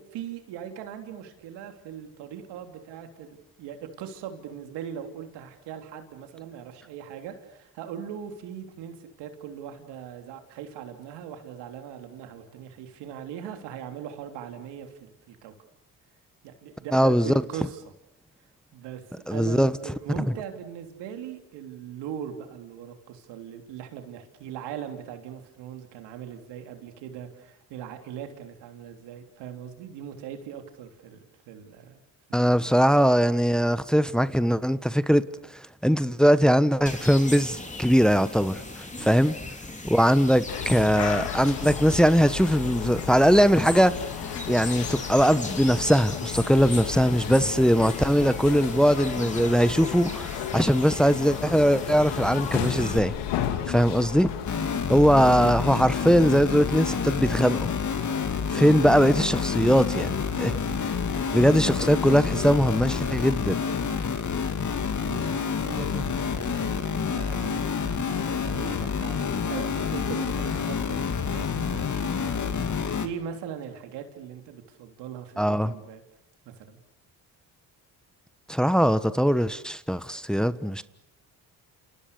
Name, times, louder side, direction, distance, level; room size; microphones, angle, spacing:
voice 1, 0.0-15.5 16.4-17.8 18.7-19.0 19.3-32.0 39.0-39.2 54.7-54.9 65.0-72.5 73.0-76.0 76.5-76.8, right 9 dB, 90° right, 3.4 m, -40 dB
voice 2, 16.9-17.3 19.3-19.7 20.2-20.3 32.3-35.2 35.8-38.6 39.0-39.3 39.8-43.9 44.5-53.1 53.7-54.3 54.9-57.7 58.5-60.9 61.3-63.6 75.4-75.7 78.5-80.8, equal, ahead, 1.2 m, -21 dB
sound 1, 36.9-53.0, left 2 dB, 20° left, 4.1 m, -39 dB
sound 2, 40.5-54.6, left 10 dB, 85° left, 2.8 m, -33 dB
sound 3, 54.5-73.1, left 6 dB, 45° left, 2.7 m, -28 dB
30.0 x 28.5 x 6.9 m
supercardioid pair, 75°, 40 cm